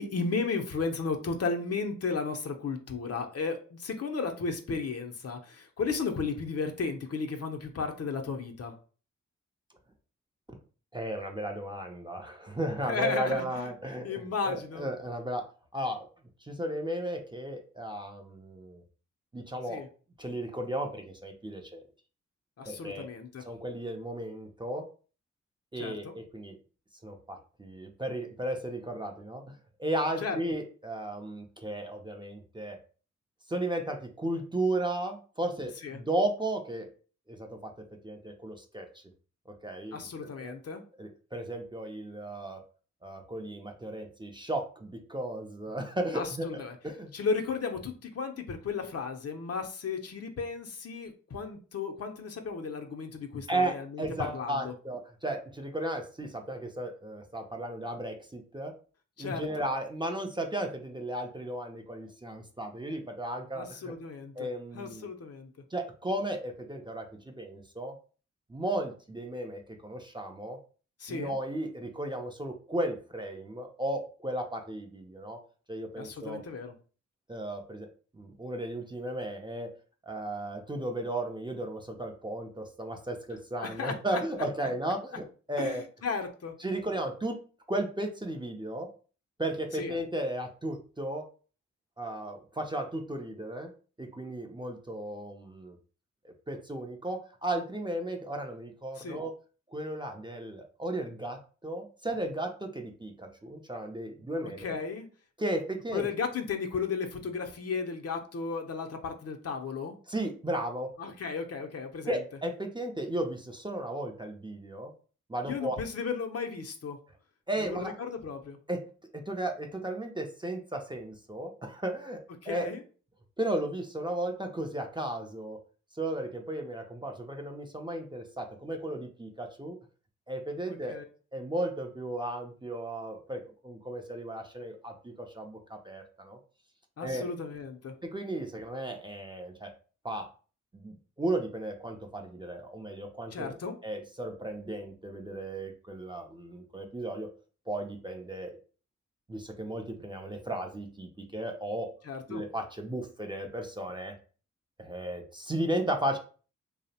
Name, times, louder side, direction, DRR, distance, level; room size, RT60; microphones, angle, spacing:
voice 1, 0.0-8.7 12.9-14.9 19.7-19.9 22.6-23.4 25.8-26.1 30.2-30.4 35.8-36.0 39.9-40.8 46.1-46.7 47.1-54.0 54.3-54.7 59.2-59.7 63.6-64.3 64.7-65.5 71.0-71.3 76.0-76.7 83.6-84.2 85.6-86.5 89.7-89.9 99.0-99.2 104.4-105.1 105.9-110.0 111.0-112.2 115.4-117.0 117.6-118.6 122.4-122.8 130.7-131.1 137.0-137.9 143.3-143.7 152.0-152.4, left 5 dB, 50° left, 4 dB, 0.5 m, -34 dB
voice 2, 10.9-15.4 15.7-16.1 16.4-18.8 19.3-19.8 20.2-21.8 22.6-23.1 23.4-24.9 25.7-26.6 27.0-32.8 33.5-36.9 37.3-37.7 38.0-39.0 39.5-40.6 41.0-42.6 43.0-47.1 53.5-58.7 59.2-64.0 64.4-65.1 65.7-67.9 68.5-70.6 71.1-75.4 75.7-76.4 77.3-77.9 78.1-79.7 80.0-85.8 86.6-87.4 87.7-88.9 89.4-91.2 92.0-93.7 94.0-95.8 96.2-99.3 99.7-104.8 105.4-106.1 110.1-110.9 112.0-114.9 115.3-115.8 117.5-117.9 118.7-118.8 119.1-122.7 123.4-125.6 125.9-129.8 130.3-131.0 131.3-136.4 137.0-137.3 138.0-139.7 140.0-140.3 140.7-143.6 143.8-147.3 147.7-148.6 149.3-151.9 152.3-154.1 154.8-156.2, right 1 dB, 15° right, 3 dB, 0.5 m, -35 dB
2.7 x 2.0 x 2.7 m, 0.38 s
cardioid pair, 50°, 31 cm